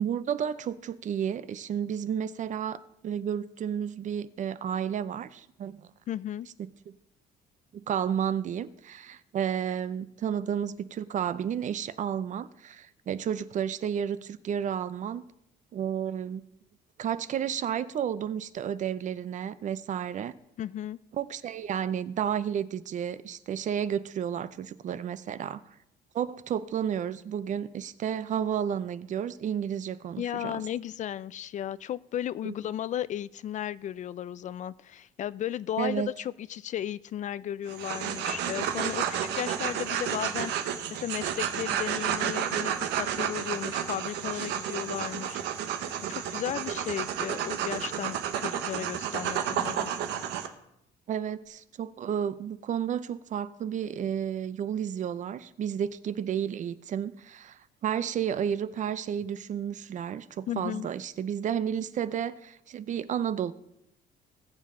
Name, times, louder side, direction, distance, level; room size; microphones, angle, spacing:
voice 1, 0.0-5.9 6.9-7.0 7.7-15.2 15.7-16.4 17.0-20.3 21.2-25.6 26.1-30.6 32.4-32.5 35.8-36.1 51.1-63.5, right 8 dB, 45° right, 0.6 m, -32 dB
voice 2, 6.1-6.5 20.6-21.0 30.2-49.9 60.5-60.9, left 11 dB, 45° left, 0.4 m, -35 dB
sound 1, 37.7-50.5, right 9 dB, 85° right, 1.1 m, -31 dB
19.5 x 7.4 x 3.7 m
cardioid pair, 110°, 17 cm